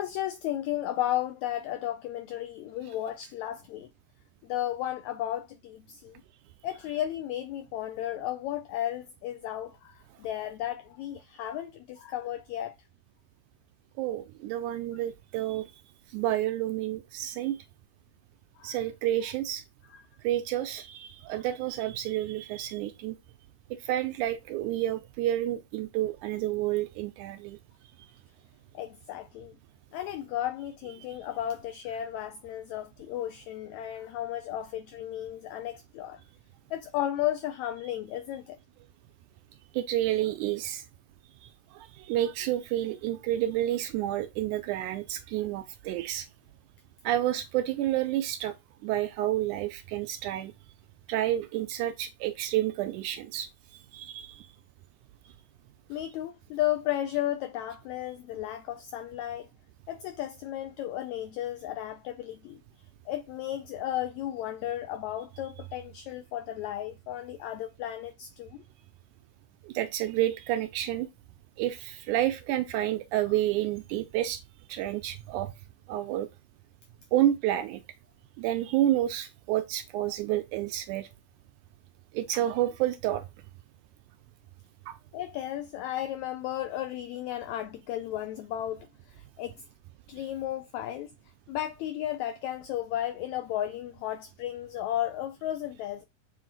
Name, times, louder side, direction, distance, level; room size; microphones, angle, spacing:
voice 1, 0.0-3.9 4.4-6.2 6.6-12.7 18.6-18.8 19.9-20.0 21.3-21.4 28.7-29.5 29.9-36.2 36.7-38.6 55.9-59.5 59.9-62.6 63.1-68.6 85.1-88.9 89.2-89.5 90.1-91.1 91.5-96.1, left 12 dB, 85° left, 1.6 m, -34 dB
voice 2, 14.0-15.7 16.1-17.6 18.6-19.6 20.2-23.2 23.8-27.6 39.7-40.8 41.7-46.3 47.1-48.5 48.8-50.5 51.1-53.5 53.9-54.5 69.6-71.1 71.6-74.4 74.7-75.5 75.9-76.3 77.1-77.8 78.4-81.1 82.1-83.2 84.9-85.0, right 13 dB, 80° right, 1.8 m, -29 dB
7.2 x 3.5 x 3.8 m
omnidirectional pair, 3.8 m